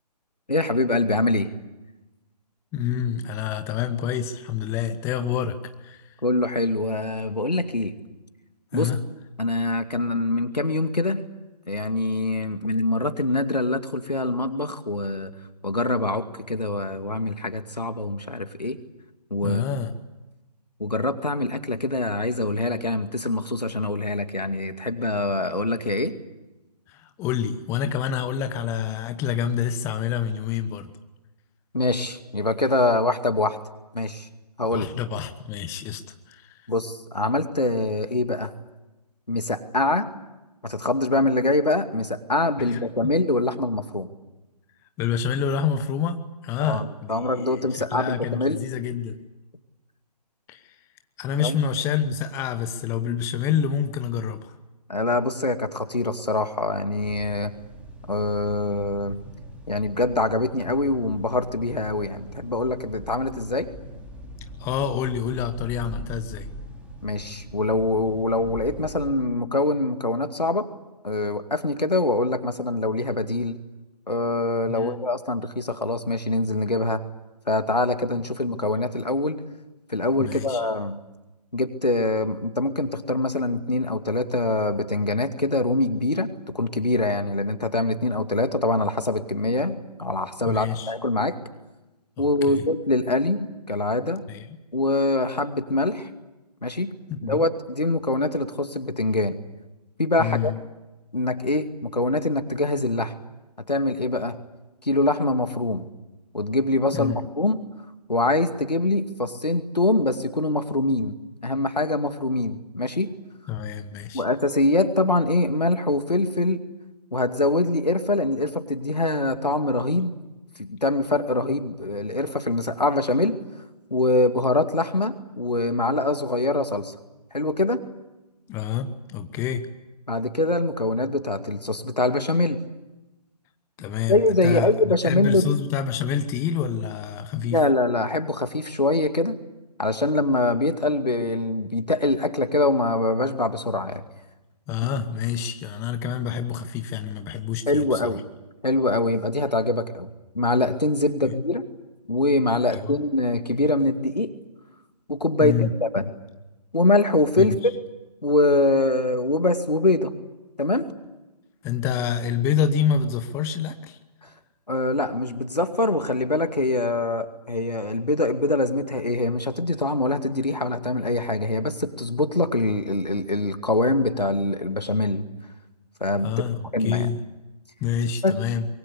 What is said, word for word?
ايه يا حبيب قلبي عامل ايه؟ امم انا تمام كويس الحمد لله. انت ايه اخبارك؟ كله حلو. آه، بقول لك ايه. بص، ها. انا كان من كام يوم كده، يعني من المرات النادرة اللي ادخل فيها المطبخ و- واجرب اعك كده و- واعمل حاجات صعبة ومش عارف ايه و- اه. وجربت اعمل اكلة كده، عايز اقولها لك، يعني متصل مخصوص عشان اقولها لك. يعني تحب اقول لك هي ايه؟ قول لي وانا كمان هقول لك على اكله جامده لسه عاملها من يومين برضه. ماشي، يبقى كده واحدة بواحدة. ماشي، هقول واحده لك. بواحده ماشي قشطه. بص، عملت آه، ايه بقى؟ مسقعة. ما تتخضش بقى من اللي جاي بقى. مسقعة بالبشاميل واللحمة المفرومة. بالبشاميل واللحمه مفرومه، اه اه، انت عمرك دوقت دي مسقعة شكلها كانت بالبشاميل؟ لذيذه جدا. انا مش من اه. عشاق المسقعه بس لو بالبشاميل ممكن اجربها. لا بص، هي كانت خطيرة الصراحة يعني. آه يعني بجد عجبتني قوي وانبهرت بيها قوي. يعني تحب اقول لك اتعملت ازاي؟ اه قول لي قول لي على الطريقه عملتها ازاي. ماشي. ولو ولو لقيت مثلا مكون مكونات صعبة، آه وقفني كده واقول لك مثلا لو ليها بديل. آه لو هي اصلا رخيصة خلاص ماشي ننزل نجيبها. فتعالى كده نشوف المكونات الاول. في الاول كده، ماشي. جبت. انت ممكن تختار مثلا اتنين او تلاتة بتنجانات كده رومي كبيرة، تكون كبيرة يعني، لان انت هتعمل اتنين او تلاتة طبعا على حسب الكمية، على حسب العدد اللي ماشي. هياكل معاك. اوكي. وزيت للقلي كالعادة. ايوه. وحبة ملح. ماشي. دوت دي المكونات اللي تخص البتنجان. في بقى حاجات، امم انك ايه مكونات انك تجهز اللحم. هتعمل ايه بقى؟ كيلو لحمة مفروم، وتجيب لي بصل امم مفروم. وعايز تجيب لي فصين توم بس يكونوا مفرومين، اهم حاجة مفرومين. ماشي. تمام ماشي. واساسيات طبعا ايه، ملح وفلفل. وهتزود لي قرفة لان القرفة بتديها طعم رهيب. في- بتعمل فرق رهيب. آه، القرفة في المسقعة بشاميل. وبهارات لحمة ومعلقة صغيرة صلصة. حلو كده. اه اوكي. بعد كده المكونات بتاعت الصوص بتاع البشاميل. تمام. زيه انت زي اي بتحب بشاميل. الصوص بتاع بشاميل تقيل ولا لا خفيف؟ لا لا، احبه خفيف شوية كده. علشان لما بيتقل بي- بيتقل الاكلة كده وما بشبع بسرعة يعني. اه ماشي، يعني انا كمان بحبه خفيف، يعني ما بحبوش تقيل حلو قوي. بصراحة. حلو قوي، يبقى دي هتعجبك قوي. معلقتين زبدة اوكي. كبيرة. ايوه. ومعلقتين كبيرة من الدقيق. وكوبايتين امم لبن. وملح وفلفل. ماشي. و... وبس، وبيضة. تمام. انت البيضة دي ما بتزفرش الاكل؟ أه لا، مش بتزفر. وخلي بالك، هي هي البيضة البيضة لازمتها ايه؟ هي مش هتدي طعم ولا هتدي ريحة ولا هتعمل اي حاجة. هي بس بتظبط لك ال... ال... ال... القوام بتاع ال- البشاميل. اه فبتبقى مهمة يعني. اوكي. ماشي بس. تمام.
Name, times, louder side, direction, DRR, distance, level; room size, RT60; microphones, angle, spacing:
voice 1, 0.5-1.5 6.2-7.9 8.7-8.9 9.4-11.2 11.7-15.3 15.6-18.8 19.3-19.6 20.8-26.1 31.7-33.6 33.9-34.3 34.6-34.9 36.7-38.5 39.3-40.1 40.6-44.1 46.6-48.6 51.4-51.6 54.9-57.5 58.1-59.2 59.7-63.7 67.0-70.7 71.0-73.6 74.1-77.0 77.5-79.4 79.9-81.0 81.5-86.3 86.5-91.4 92.2-94.2 94.7-96.1 96.6-96.9 97.2-99.4 100.0-100.5 101.1-103.1 103.7-104.4 104.8-105.8 106.3-107.6 108.1-111.2 111.4-113.1 114.1-116.6 117.1-120.1 120.6-123.4 123.9-126.9 127.3-127.8 130.1-132.6 134.1-135.5 137.5-139.4 139.8-144.0 147.7-148.2 148.6-150.1 150.3-151.6 152.1-154.3 155.1-156.1 156.7-157.5 158.2-160.1 160.6-160.9 164.7-175.2 176.0-176.3 176.7-177.1 178.2-178.4, left 2 dB, 85° left, 9 dB, 2.3 m, -24 dB
voice 2, 2.7-6.1 8.7-9.0 19.4-19.9 26.9-30.9 34.6-36.0 36.3-36.6 42.6-43.1 45.0-49.2 50.5-50.6 51.2-54.5 64.6-66.5 74.7-75.0 80.2-80.7 90.4-90.9 92.2-92.6 94.3-94.4 97.1-97.5 100.2-100.6 106.9-107.2 113.5-114.2 128.5-129.7 133.8-137.6 144.7-148.2 151.2-151.3 152.8-153.0 155.4-155.7 157.4-157.5 161.6-164.0 176.2-177.2 177.8-178.7, left 8 dB, 15° left, 9 dB, 1.0 m, -27 dB
sound 1, 57.0-69.1, equal, 5° right, 2.7 m, -41 dB
25.0 x 23.0 x 8.5 m, 1.1 s
figure-of-eight pair, 140°, 21 cm